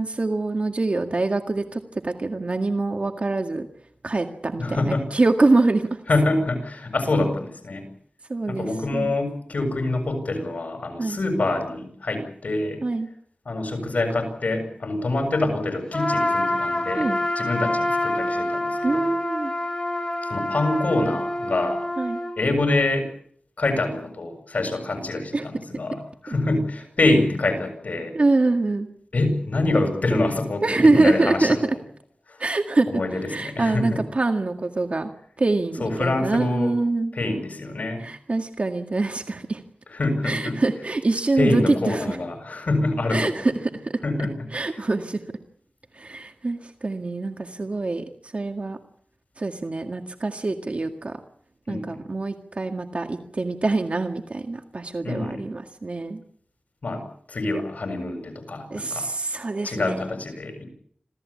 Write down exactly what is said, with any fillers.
ランス語の授業を大学で取ってたけど何も分からず帰ったみたいな記憶もあります。あ、そうだったんですね。そうなんか僕です。も記憶に残ってるのは、あの、はい。スーパーに入って、はい。あの、食材買って、あの、泊まってたホテルがキッチンついてたんうん。で、自分たちで作ったりしてたんですうーけど、ん。そのパンコーナーがはい。英語で書いてあるのだと最初は勘違いしてたんですが、ペインって書いてあっうて、んうん。え、何が売ってるのあそこってみんなで話したのを思い出ですあ、なんかね。パンのことがペインそう、みたいな。フランスう語ん。ペインですよね。確かに確かに。一瞬ペインのコドキッとする。ーナーがあるぞと。面白い。確かになんかすごい、それは、そうですね、懐かしいというか、うなんかん。もう一回また行ってみたいな、みたいな場所ではありうん。ますね。まあ、次はハネムーンでとか、なんかそうで違うすね。形で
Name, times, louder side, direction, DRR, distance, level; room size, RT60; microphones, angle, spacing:
voice 1, 0.0-3.7 4.0-6.0 8.3-9.1 11.0-11.2 12.8-13.1 16.9-17.2 18.8-19.5 22.0-22.2 25.3-25.5 28.1-28.9 30.6-31.6 32.4-33.0 33.3-35.1 35.4-37.1 38.0-39.6 40.2-42.2 43.1-43.9 44.5-45.2 45.9-48.8 49.4-51.2 51.7-56.2 58.7-60.0, right 2 dB, 55° right, 5 dB, 1.9 m, -24 dB
voice 2, 4.6-5.0 6.1-7.9 8.5-12.8 13.5-17.1 17.4-19.0 20.2-21.8 22.4-23.1 23.6-28.2 29.1-31.8 32.3-32.4 32.9-34.0 35.8-36.7 37.1-38.0 39.9-40.6 41.4-43.3 44.0-44.3 44.6-44.7 51.7-51.9 55.0-55.4 56.8-57.0 57.3-59.1 59.6-60.6, left 2 dB, 85° left, 6 dB, 7.2 m, -25 dB
Trumpet, 15.9-22.4, left 1 dB, 35° left, 6.8 m, -26 dB
27.0 x 17.0 x 8.5 m, 0.63 s
wide cardioid pair, 75°, 3 cm